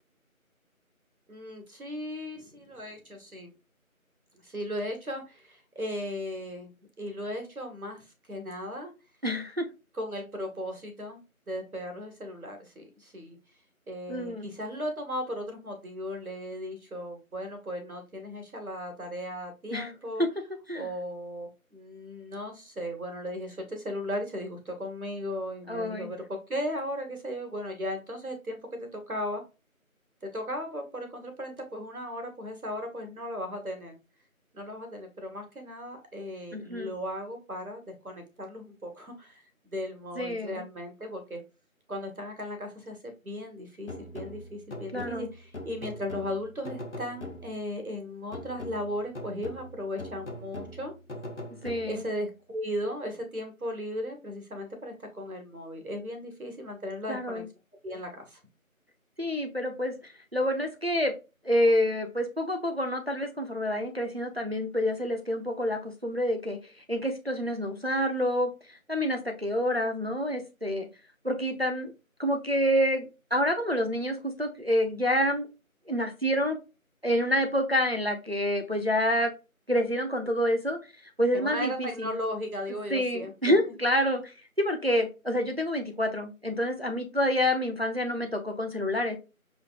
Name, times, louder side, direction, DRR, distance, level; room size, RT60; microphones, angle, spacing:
voice 1, 1.3-3.5 4.4-6.7 7.0-8.9 9.9-11.2 11.5-13.4 13.9-20.2 20.8-29.4 30.2-34.0 34.5-41.4 41.9-50.9 51.9-57.4 57.8-58.4 81.3-83.3, equal, 75° right, 5 dB, 1.9 m, -36 dB
voice 2, 9.2-9.6 14.1-14.5 19.7-19.9 20.2-20.3 20.7-20.9 25.7-26.1 36.5-36.9 40.2-40.6 44.9-45.3 51.6-52.1 57.1-57.5 59.2-61.1 61.4-70.9 71.2-71.9 72.2-75.5 75.9-76.6 77.0-79.3 79.7-82.1 82.9-89.2, equal, 45° right, 5 dB, 0.6 m, -28 dB
sound 1, 43.9-47.8 48.3-52.2, left 1 dB, 55° left, 0.8 m, -42 dB
5.0 x 3.1 x 2.3 m, 0.29 s
figure-of-eight pair, 175°, 43 cm